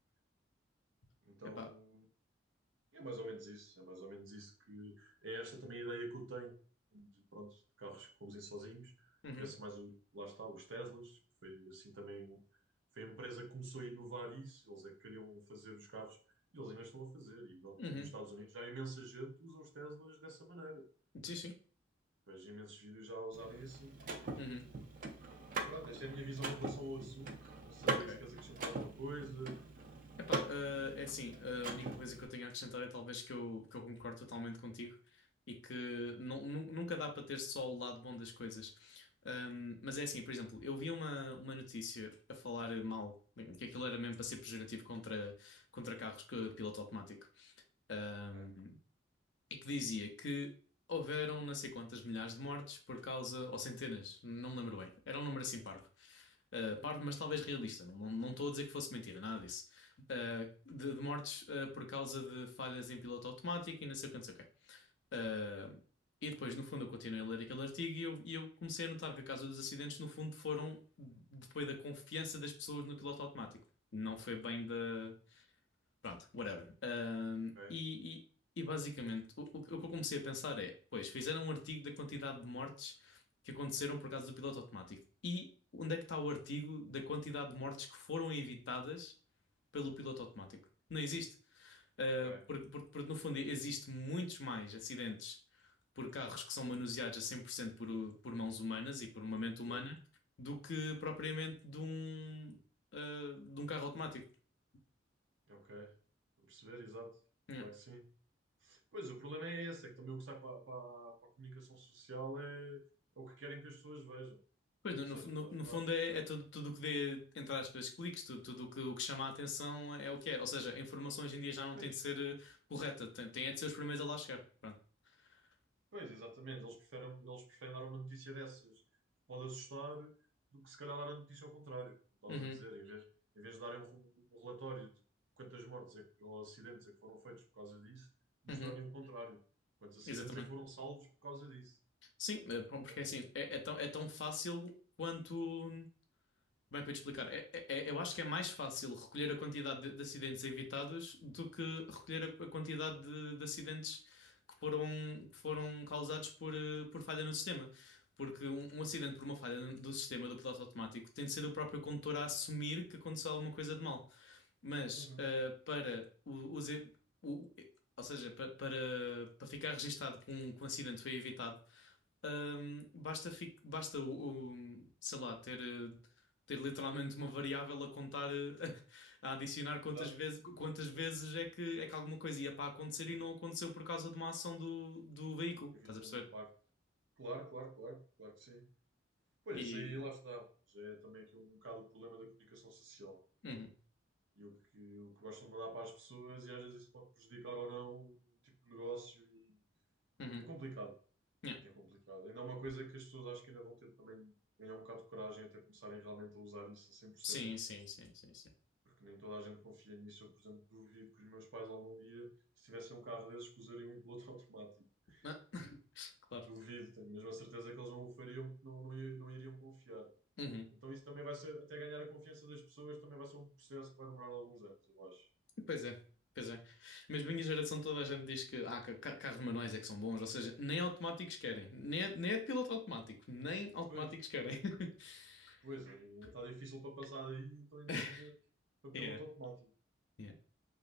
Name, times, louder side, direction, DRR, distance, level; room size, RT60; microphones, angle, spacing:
voice 1, 1.2-2.1 2.9-6.6 6.9-12.4 12.9-16.2 16.5-20.8 22.3-23.9 25.7-29.6 48.3-48.5 56.8-56.9 77.6-77.7 92.2-92.4 99.6-99.8 105.5-105.9 106.4-107.2 107.6-108.0 108.6-112.8 113.2-114.4 115.1-115.8 121.7-122.0 125.9-128.8 129.3-130.1 130.5-131.9 132.2-133.1 133.3-134.9 135.4-138.1 138.4-139.4 139.8-141.8 142.9-143.0 164.9-165.2 179.9-180.1 185.8-186.5 187.2-188.6 189.5-193.2 194.4-199.6 200.4-200.9 201.6-204.3 204.6-207.5 208.9-212.3 212.6-215.3 216.4-220.1 220.8-225.3 233.9-234.1 235.6-238.4 238.8-239.7, right 2 dB, 85° right, 3 dB, 0.7 m, -48 dB
voice 2, 17.8-18.1 21.2-21.6 24.4-24.7 27.8-28.2 30.2-35.0 35.5-47.5 47.9-48.8 49.5-50.5 50.9-64.3 64.7-64.8 65.1-65.8 66.2-73.5 73.9-75.4 76.0-78.2 78.6-83.2 83.4-85.5 85.7-89.1 89.7-90.6 90.9-91.3 91.5-95.4 96.0-100.0 100.4-102.6 102.9-104.3 107.5-107.6 114.8-124.8 132.3-132.6 138.5-138.7 140.1-140.5 142.2-145.9 146.7-154.3 154.6-166.9 167.2-167.5 168.0-171.9 172.2-176.0 176.5-186.3 189.5-189.9 193.4-193.7 200.2-200.5 201.4-201.6 207.2-208.4 215.2-216.5 220.4-220.7 225.7-226.0 226.4-235.6 237.9-238.3 238.9-239.2 240.2-240.4, left 3 dB, 75° left, 4 dB, 0.6 m, -42 dB
Car / Mechanisms, 23.3-32.3, right 3 dB, 45° right, 0.4 m, -43 dB
3.1 x 2.4 x 2.5 m, 0.40 s
head